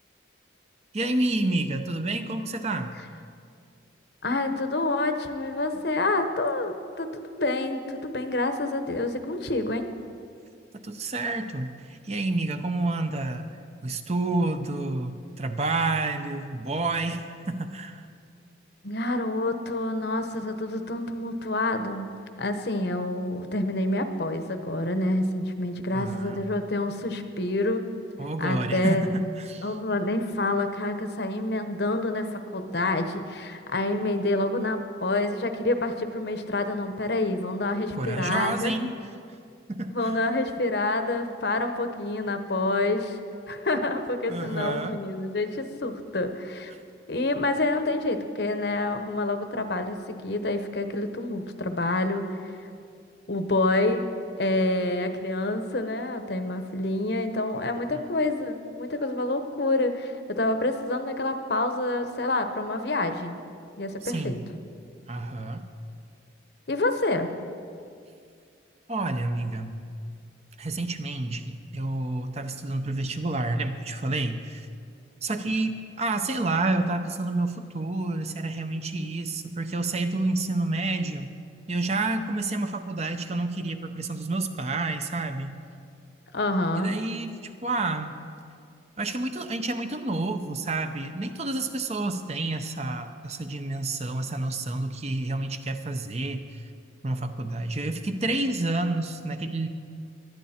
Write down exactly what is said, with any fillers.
E aí, minha amiga, tudo bem? Como que você tá? Ah, tudo ótimo. E você? Ah, tô, tô tudo bem, tudo bem, graças a Deus. E contigo, hein? Tá tudo certo. E aí, amiga, como anda o estudo, o trabalho, o boy? Garoto, nossa, tá tudo tão tumultuado. Assim, eu terminei minha pós agora, né? Recentemente, graças a Deus, Aham. eu tenho um suspiro. Ô, glória. Até, eu nem fala, cara, que eu saí emendando na faculdade. Aí emendei logo na pós, eu já queria partir pro mestrado. Não, peraí, vamos dar uma Corajosa, respirada. hein? Vamos dar uma respirada, para um pouquinho na pós, porque senão, Aham. menino, a gente surta. E, mas aí não tem jeito, porque, né, arruma logo o trabalho em seguida, aí fica aquele tumulto, trabalho, o boy, é, a criança, né, eu tenho uma filhinha, então é muita coisa, muita coisa, uma loucura. Eu tava precisando daquela pausa, sei lá, para uma viagem, ia ser perfeito. Sim. Aham. E você? Olha, amiga, recentemente eu estava estudando para o vestibular, lembra que eu te falei? Só que, ah, sei lá, eu tava pensando no meu futuro, se era realmente isso, porque eu saí do ensino médio e eu já comecei uma faculdade que eu não queria por pressão dos meus pais, sabe? E Aham, daí, tipo, ah, eu acho que é muito, a gente é muito novo, sabe? Nem todas as pessoas têm essa, essa dimensão, essa noção do que realmente quer fazer numa faculdade. Eu fiquei três anos naquele.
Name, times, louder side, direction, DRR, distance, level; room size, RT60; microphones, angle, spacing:
voice 1, 0.9-2.9 10.8-13.5 13.8-18.1 25.9-26.5 28.2-29.7 38.0-39.1 39.7-40.2 44.3-45.0 57.9-58.1 64.0-64.4 65.1-65.7 68.9-69.8 70.6-74.7 75.2-81.3 81.7-85.5 86.7-88.2 89.0-96.6 97.0-99.7, right 2 dB, 35° right, 8 dB, 0.7 m, -29 dB
voice 2, 4.2-9.9 18.8-22.1 22.4-27.9 28.4-29.1 29.6-38.8 39.9-43.2 43.5-46.7 47.1-52.6 53.3-54.1 54.4-63.4 63.8-64.4 66.7-67.3 86.3-86.9, left 2 dB, 60° left, 8 dB, 1.0 m, -27 dB
18.5 x 12.0 x 4.3 m, 2.3 s
head